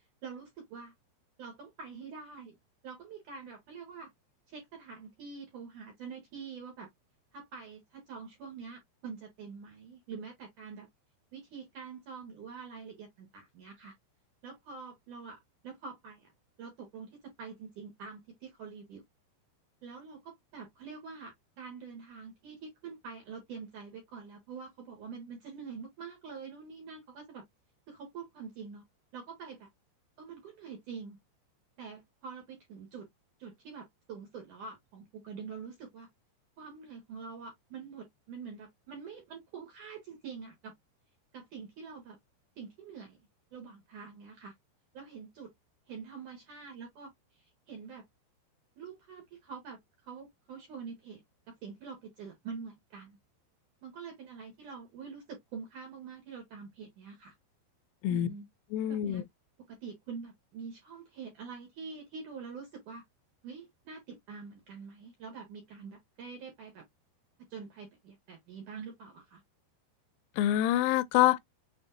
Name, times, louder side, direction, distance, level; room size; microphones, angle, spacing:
voice 1, 0.2-0.9 1.4-2.6 2.8-4.1 4.5-6.9 7.3-10.9 11.3-13.9 14.4-16.3 16.6-19.0 19.8-27.4 27.9-28.8 29.1-29.7 30.2-31.2 31.8-33.1 33.4-36.1 36.6-40.7 41.3-42.2 42.6-43.2 43.5-44.5 44.9-45.5 45.9-48.0 48.8-49.8 50.0-53.2 53.8-57.4 58.1-58.5 58.8-59.2 59.6-63.0 63.4-66.8 67.4-69.4, right 5 dB, 65° right, 2.1 m, -45 dB
voice 2, 58.7-59.2 70.4-71.4, left 13 dB, 90° left, 3.0 m, -26 dB
7.0 x 2.5 x 2.6 m
omnidirectional pair, 5.5 m